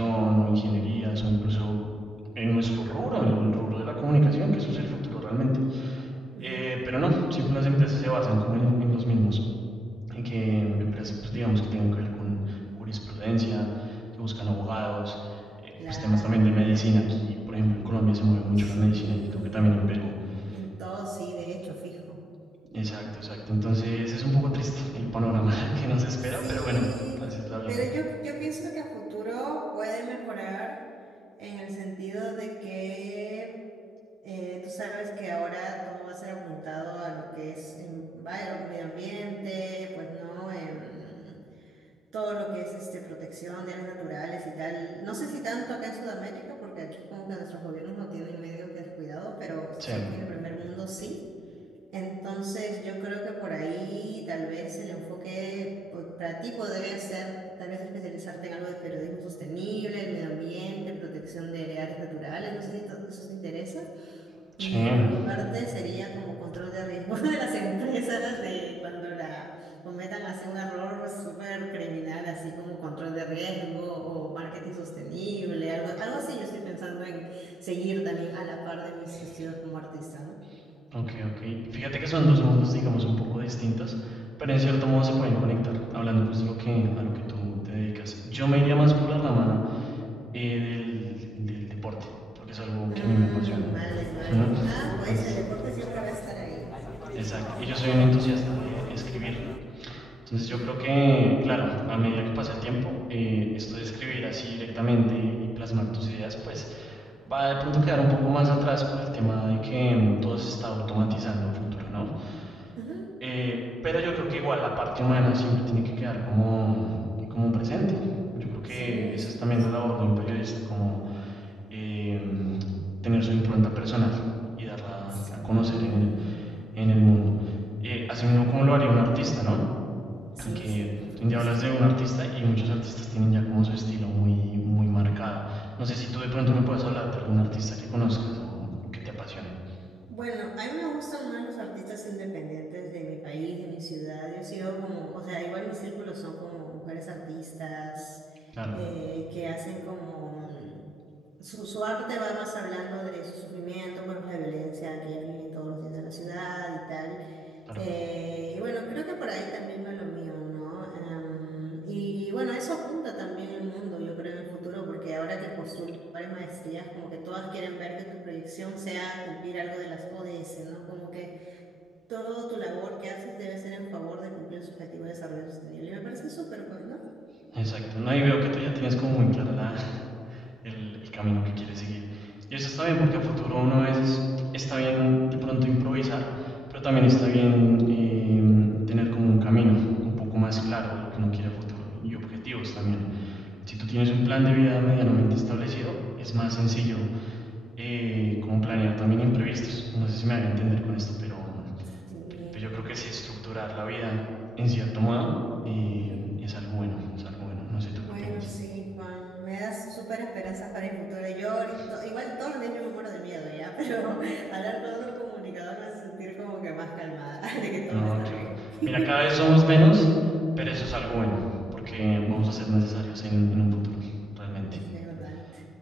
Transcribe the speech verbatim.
ingenierías o incluso en nuestro rubro, en el rubro de la comunicación, que eso es el futuro realmente. Eh, pero no, siempre las empresas se basan como en, en los mismos, en que empresas, pues, digamos, que tengan que ver con jurisprudencia, que buscan abogados, eh, pues temas también de medicina. Aquí, por ejemplo, en Colombia se mueve mucho la medicina y creo que también en Perú. En todo sí, derecho fijo. Exacto, exacto. Entonces es un poco triste el panorama que nos espera, pero bueno, Sí, así es la vida. pero yo, yo pienso que a futuro puede mejorar en el sentido de que eh, tú sabes que ahora todo va a ser apuntado a lo que es em, vaya, medio ambiente, pues no, Em, todo lo que es este, protección de áreas naturales y tal. No sé si tanto acá en Sudamérica, porque aquí como que nuestros gobiernos no tienen medios de cuidado, pero Sí, sé que en el primer mundo sí. Entonces yo creo que por ahí tal vez el enfoque pues, para ti podría ser tal vez especializarte en algo de periodismo sostenible, el medio ambiente, protección de áreas naturales, no sé si todo eso te interesa. Y por mi sí. parte sería como control de riesgo de las empresas de cuando la cometan así un error súper criminal, así como control de riesgo o marketing sostenible, algo, algo así. Yo estoy pensando en seguir también a la par de mis estudios como artista, ¿no? Ok, ok. Fíjate que son dos mundos, digamos, un poco distintos, pero en cierto modo se pueden conectar, hablando pues de lo que, a lo que tú te dedicas. Yo me iría más por la rama eh, del, del deporte, porque es algo que a mí me apasiona. Mm, vale, vale. Ujú. Ah, pues el Entonces, deporte siempre va a estar ahí. exacto. Y yo soy un entusiasta de escribir. Entonces yo creo que, claro, a medida que pasa el tiempo, eh, esto de escribir así directamente y plasmar tus ideas, pues va de pronto a quedar un poco más atrás por el tema de que mm, todo se está automatizando en el futuro, ¿no? Ujú. Eh, pero yo creo que igual la parte humana siempre tiene que quedar como, como presente. Yo creo que esa es Sí, también la labor de un periodista, como eh, tener su impronta personal y darla a conocer en el, en el mundo. Eh, así mismo como lo haría un artista, ¿no? sí, sí, Que un día hablas de un artista y muchos artistas tienen ya como su estilo muy, muy marcado. No sé si tú de pronto me puedes hablar de algún artista que conozcas o que te apasione. Bueno, a mí me gustan más los artistas independientes de mi país, de mi ciudad. Yo sigo como, o sea, igual mis círculos son como mujeres artistas Claro, eh, que hacen como su, su arte va más hablando de su sufrimiento, por la violencia que viven todos los días en la ciudad y tal. claro. Eh, y bueno, creo que por ahí también va lo mío, ¿no? Em, y bueno, eso apunta también el mundo, yo creo, en el futuro, porque ahora que postulo varias maestrías, como que todas quieren ver que tu proyección sea cumplir algo de las O D S, ¿no? Como que todo tu labor que haces debe ser en favor de cumplir su objetivo de desarrollo sostenible. Y me parece súper bueno. Exacto. No, y veo que tú ya tienes como muy clara la, el, el camino que quieres seguir. Y eso está bien porque a futuro uno a veces está bien de pronto improvisar, pero también está bien eh, tener como un camino un poco más claro de lo que uno quiere a futuro y objetivos también. Si tú tienes un plan de vida medianamente establecido, es más sencillo eh, como planear también imprevistos. No sé si me haga entender con esto, pero, pero yo creo que sí estructurar la vida en cierto modo eh, es algo bueno, es algo bueno. No sé tú qué Bueno, opinas. sí, Juan, me das súper esperanza para el futuro. Yo ahorita- igual todos los días yo me muero de miedo ya, pero hablar con otro comunicador me hace sentir como que más calmada, de que todo va a No, estar que bien. mira, cada vez somos menos, pero eso es algo bueno, porque vamos a ser necesarios en, en un futuro, realmente. Es verdad.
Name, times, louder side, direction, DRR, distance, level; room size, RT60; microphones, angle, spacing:
voice 1, 0.0-1.8 2.3-6.1 6.4-9.4 10.1-20.6 22.7-26.9 27.2-27.8 49.8-50.0 64.6-65.1 80.5-80.6 80.9-90.0 90.3-93.7 94.2-94.7 95.1-95.3 97.1-99.4 99.7-112.7 113.2-117.0 117.3-121.4 121.7-122.6 123.0-124.3 124.6-127.6 127.8-129.6 130.4-139.8 148.5-148.8 157.7-157.8 177.5-180.0 180.3-184.2 184.5-197.5 197.8-202.0 202.3-204.2 204.6-205.4 205.6-208.4 217.9-224.8, right 1 dB, 50° right, -2 dB, 3.5 m, -26 dB
voice 2, 6.3-6.7 15.8-16.5 18.6-19.7 20.5-22.2 24.5-24.6 26.4-27.3 27.7-30.8 31.4-33.6 34.2-41.8 42.1-51.2 51.9-64.3 64.6-80.4 92.9-96.8 100.5-100.8 112.8-113.1 118.7-119.5 125.1-126.7 128.1-128.6 130.3-131.7 140.1-150.8 151.4-171.6 172.1-177.0 202.1-202.9 206.0-206.3 207.9-219.3 224.7-225.6, right 3 dB, 90° right, -2 dB, 1.4 m, -35 dB
sound 1, 93.9-99.6, left 1 dB, 10° left, 1.0 m, -38 dB
13.5 x 12.0 x 5.0 m, 2.7 s
cardioid pair, 90°, 0 cm